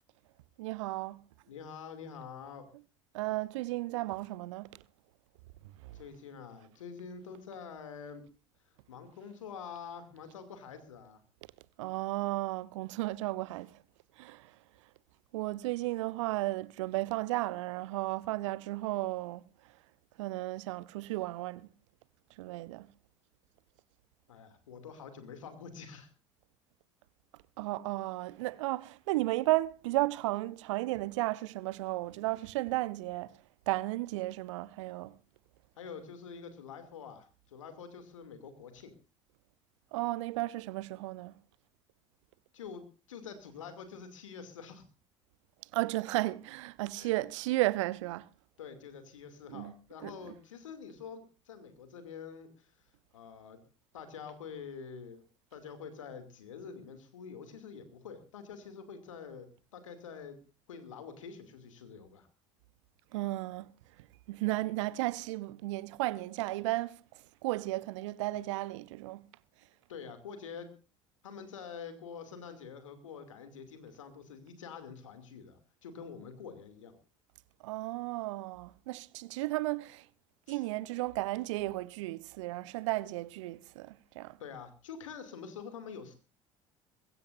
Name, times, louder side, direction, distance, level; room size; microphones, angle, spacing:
voice 1, 0.6-1.2 3.1-4.8 5.8-6.0 11.8-13.8 14.2-14.5 15.3-19.4 20.2-21.7 22.4-22.9 27.6-33.4 33.7-35.2 39.9-41.3 45.7-48.3 49.5-49.7 50.0-50.3 63.1-63.7 64.3-67.0 67.4-69.3 77.6-80.1 80.5-84.4, right 19 dB, 65° right, 0.7 m, -34 dB
voice 2, 1.5-2.7 5.9-8.2 8.9-11.2 24.3-26.1 35.8-38.9 42.5-44.8 47.0-47.1 48.6-52.7 53.1-53.6 53.9-55.2 55.5-60.4 60.7-62.3 69.9-70.7 71.2-77.0 80.5-80.6 84.4-86.2, left 6 dB, 75° left, 2.6 m, -46 dB
22.0 x 15.5 x 2.6 m
figure-of-eight pair, 65°, 17 cm